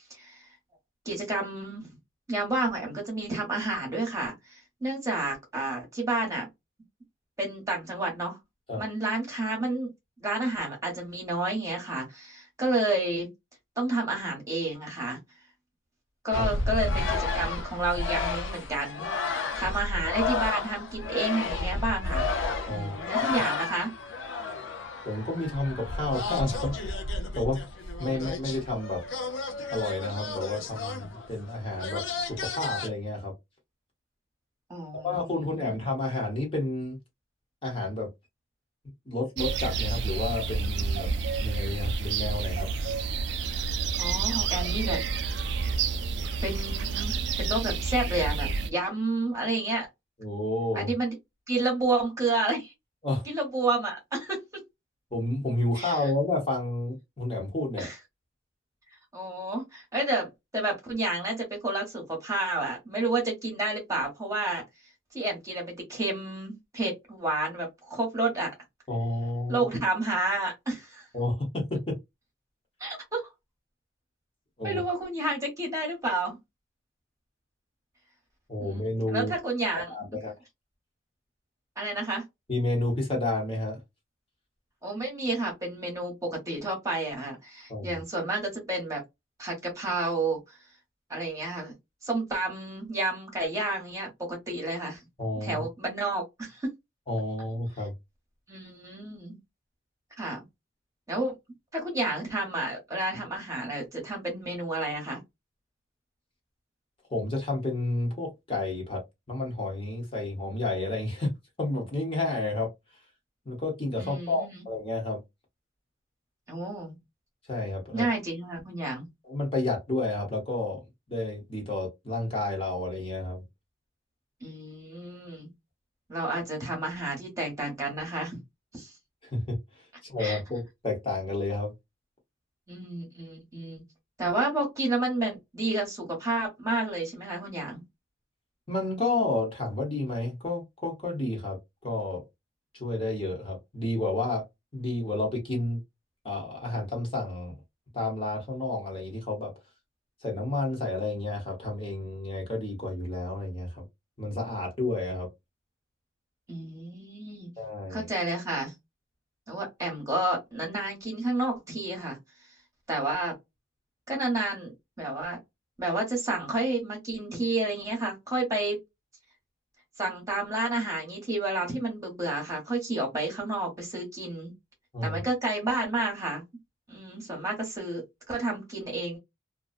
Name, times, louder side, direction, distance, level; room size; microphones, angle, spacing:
voice 1, 0.1-0.4 1.0-1.9 2.3-6.5 7.4-8.4 8.8-9.9 10.2-13.3 13.8-15.2 16.2-19.3 19.5-22.3 22.7-23.9 28.1-28.3 34.7-35.6 44.0-45.0 46.4-49.9 50.7-51.1 51.5-52.7 53.3-54.6 55.7-56.0 57.8-58.0 59.1-64.6 65.1-68.5 69.5-71.1 72.8-73.3 74.6-76.4 78.7-79.9 81.8-82.2 84.8-89.0 89.4-90.6 91.1-91.7 92.0-95.0 95.4-96.7 98.5-99.4 100.2-100.4 101.1-101.3 101.7-105.2 114.0-114.6 116.5-116.9 117.9-119.1 124.4-125.5 126.1-128.4 128.7-128.9 130.2-130.4 132.7-133.8 134.2-137.8 156.5-157.5 157.9-158.7 159.5-162.2 162.9-163.3 164.1-164.7 165.0-165.4 165.8-168.8 170.0-174.5 175.0-176.4 176.9-179.2, right 2 dB, 15° right, 1.0 m, -30 dB
sound 1, 16.3-32.9, left 3 dB, 80° left, 0.6 m, -32 dB
voice 2, 22.7-23.3 25.0-27.0 27.3-27.6 28.0-29.0 29.7-33.3 35.0-37.0 37.6-38.1 39.1-41.1 41.4-42.7 50.2-50.9 53.0-53.2 55.1-57.9 68.9-69.7 71.1-72.0 74.6-74.8 78.5-79.3 79.9-80.3 82.5-83.8 87.7-88.0 95.2-95.7 97.1-97.9 107.1-111.3 111.6-112.7 113.5-115.2 117.5-118.1 119.2-120.8 121.1-123.4 129.2-129.6 130.0-131.7 138.7-141.6 141.8-142.2 142.7-144.4 144.7-145.8 146.2-147.6 147.9-149.5 150.2-153.8 154.2-155.3 157.6-158.1 174.9-175.2, left 2 dB, 30° left, 0.9 m, -30 dB
sound 2, 39.4-48.7, right 4 dB, 60° right, 0.3 m, -29 dB
2.5 x 2.2 x 2.4 m
head